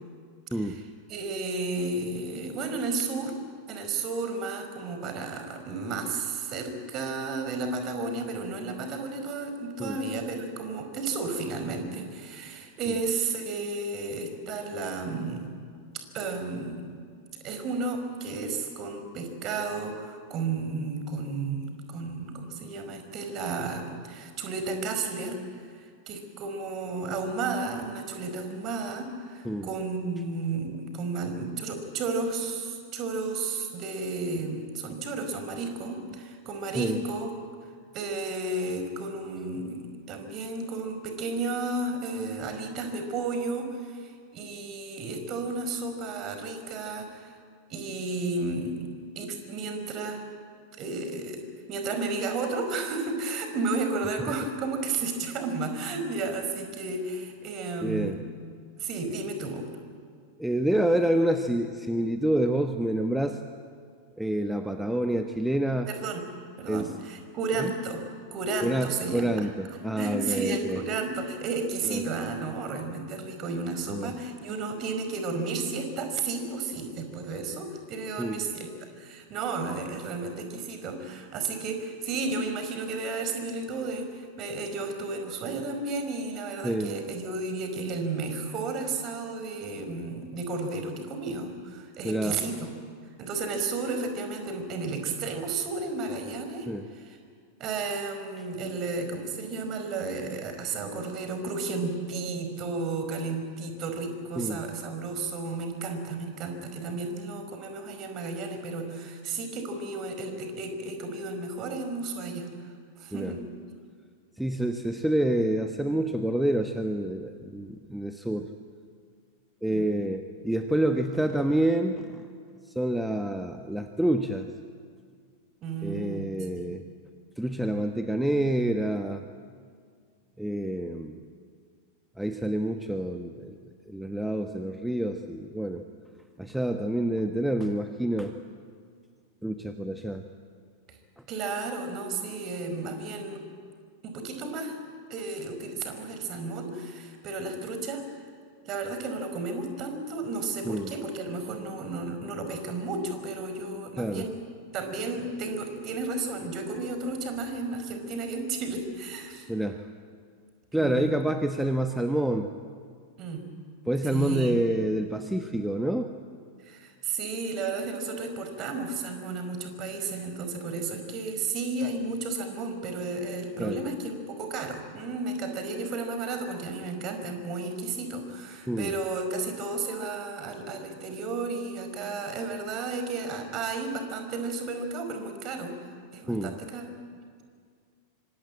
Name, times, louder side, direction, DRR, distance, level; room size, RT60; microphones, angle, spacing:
voice 1, 1.1-3.3 3.7-15.5 16.1-16.9 17.4-37.3 37.9-47.3 47.7-48.8 49.2-50.2 50.8-51.4 51.7-58.2 58.8-59.7 65.9-66.3 66.6-68.0 68.3-92.7 93.2-96.7 96.9-97.2 97.6-112.5 113.0-113.4 119.6-119.9 125.6-126.3 126.5-126.7 141.3-143.4 144.0-144.7 145.1-148.3 148.7-154.4 154.7-159.5 160.7-161.1 163.2-163.4 164.1-164.6 166.6-185.8 186.1-186.8, right 3 dB, 35° right, 7 dB, 5.0 m, -33 dB
voice 2, 57.8-58.2 60.4-63.4 64.2-65.9 66.7-66.9 67.6-67.7 68.6-70.8 71.8-72.1 73.9-74.1 78.2-78.4 86.6-87.0 92.0-92.4 96.7-96.9 104.4-104.6 113.1-113.3 114.4-118.5 119.6-122.3 122.7-124.5 125.8-126.9 127.4-129.2 130.4-131.2 132.2-133.6 133.9-135.8 136.4-138.3 139.4-140.3 150.6-150.9 154.0-154.3 159.5-159.8 160.7-162.5 163.9-166.1 173.6-173.8 178.7-178.9 186.3-186.5, right 1 dB, ahead, 6 dB, 1.3 m, -28 dB
27.0 x 25.0 x 8.8 m, 2.1 s
figure-of-eight pair, 90°, 0 cm